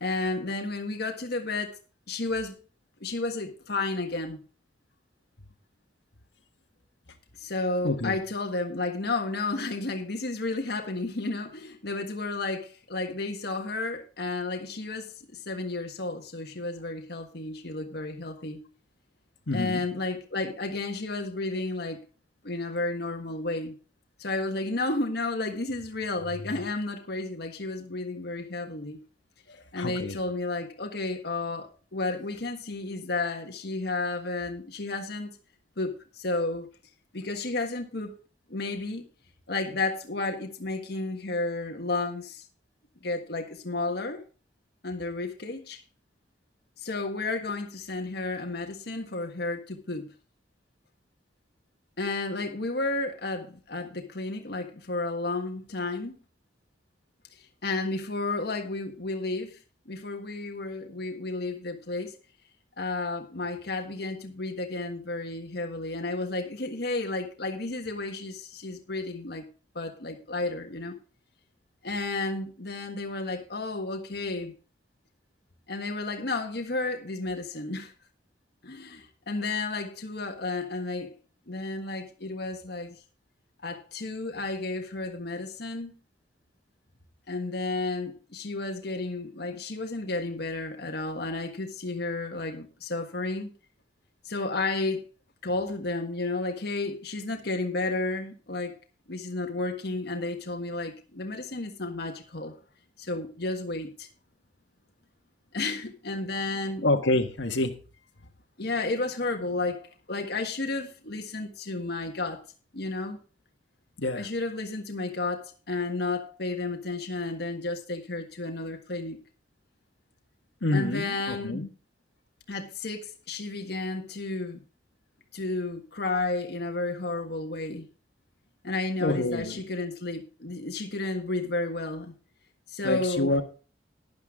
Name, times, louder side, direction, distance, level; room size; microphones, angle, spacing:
voice 1, 0.0-1.8 2.1-2.6 3.0-4.4 7.3-18.7 19.5-22.0 22.4-23.7 24.2-29.0 29.7-35.3 35.8-36.7 37.1-38.1 38.5-39.1 39.5-42.4 43.0-44.2 44.8-45.8 46.8-50.1 52.0-56.2 57.3-59.6 59.8-62.2 62.8-69.5 69.7-70.9 71.8-74.5 75.7-77.9 78.6-81.1 81.5-83.0 83.6-86.0 87.3-93.5 94.2-95.0 95.4-98.8 99.1-102.5 103.0-104.1 105.5-106.9 108.6-112.4 112.7-113.2 114.1-119.2 120.7-121.6 122.5-124.6 125.3-127.9 128.6-132.1 132.7-133.4, left 2 dB, 60° left, 1.6 m, -32 dB
voice 2, 7.8-8.2 19.5-19.8 29.5-30.2 106.8-107.7 114.0-114.3 120.6-121.7 129.0-129.6 132.8-133.4, left 2 dB, 75° left, 1.7 m, -27 dB
12.5 x 10.5 x 3.7 m
head